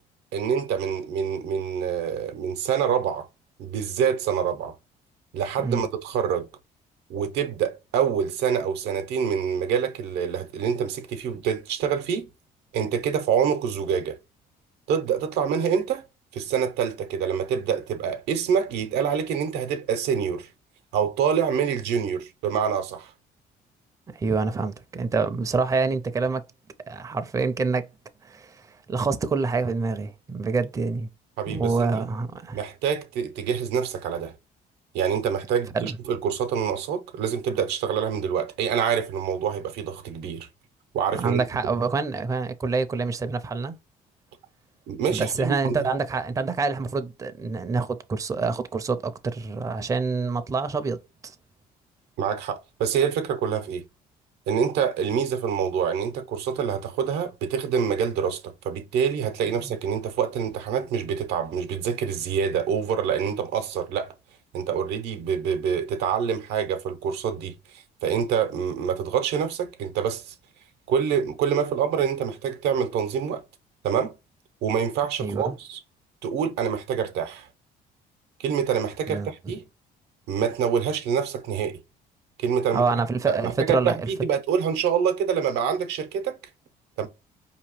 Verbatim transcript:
ان انت من من من آه، من سنه رابعه، بالذات سنه رابعه، لحد ما مم. تتخرج وتبدا اول سنه او سنتين من مجالك اللي, اللي انت مسكت فيه وابتديت تشتغل فيه، انت كده في عنق الزجاجه. تبدا تطلع منها امتى؟ في السنه الثالثه كده، لما تبدا تبقى اسمك يتقال عليك ان انت هتبقى سينيور، او طالع من الجونيور بمعنى صح. ايوه انا فهمتك. انت بصراحة يعني انت كلامك حرفيا كأنك لخصت كل حاجة في دماغي بجد يعني. حبيبي بس و انت محتاج ت- تجهز نفسك على ده. يعني انت محتاج فعلا. تشوف الكورسات اللي ناقصاك، لازم تبدا تشتغل عليها من دلوقتي. اي انا عارف ان الموضوع هيبقى فيه ضغط كبير، وعارف ان عندك حق، انت وكمان كمان الكلية الكلية مش سايبنا في حالنا. ماشي بس احنا، انت حبيبي. عندك حق، انت عندك حق، احنا المفروض ن- ناخد كورس اخد كورسات اكتر عشان ما اطلعش ابيض. معاك حق، بس هي الفكره كلها في ايه؟ ان انت الميزه في الموضوع ان انت الكورسات اللي هتاخدها بتخدم مجال دراستك، فبالتالي هتلاقي نفسك ان انت في وقت الامتحانات مش بتتعب، مش بتذاكر الزياده اوفر لان انت مقصر، لا، انت اوريدي بتتعلم حاجه في الكورسات دي. فانت م- ما تضغطش نفسك انت، بس كل كل ما في الامر ان انت محتاج تعمل تنظيم وقت، تمام؟ وما ينفعش ايوه. خالص تقول انا محتاج ارتاح. كلمه انا محتاج ارتاح اه. دي ما تنولهاش لنفسك نهائي. كلمة أنا اه، محتاج انا في الف... محتاج الفترة أرتاح اللي دي الفت... تبقى تقولها إن شاء الله كده لما يبقى عندك شركتك. طب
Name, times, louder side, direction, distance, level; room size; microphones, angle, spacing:
voice 1, 0.3-3.3 3.6-4.8 5.3-6.5 7.1-12.3 12.7-14.2 14.9-16.1 16.3-20.5 20.9-23.1 31.4-32.0 32.5-34.3 34.9-40.5 40.9-41.4 44.9-45.8 52.2-53.8 54.5-64.1 64.5-70.3 70.9-73.4 73.8-74.2 74.6-75.8 76.2-77.5 78.4-79.7 80.3-81.8 82.4-82.8 83.3-86.4 87.0-87.1, right 7 dB, 85° right, 0.8 m, -26 dB
voice 2, 24.1-26.4 26.9-27.9 28.2-31.1 31.5-32.6 35.7-35.9 41.1-43.8 45.1-51.0 51.2-51.3 59.6-59.7 75.2-75.6 79.1-79.5 82.7-84.1, right 4 dB, 20° right, 0.5 m, -26 dB
4.7 x 2.9 x 3.0 m
cardioid pair, 110°, 17 cm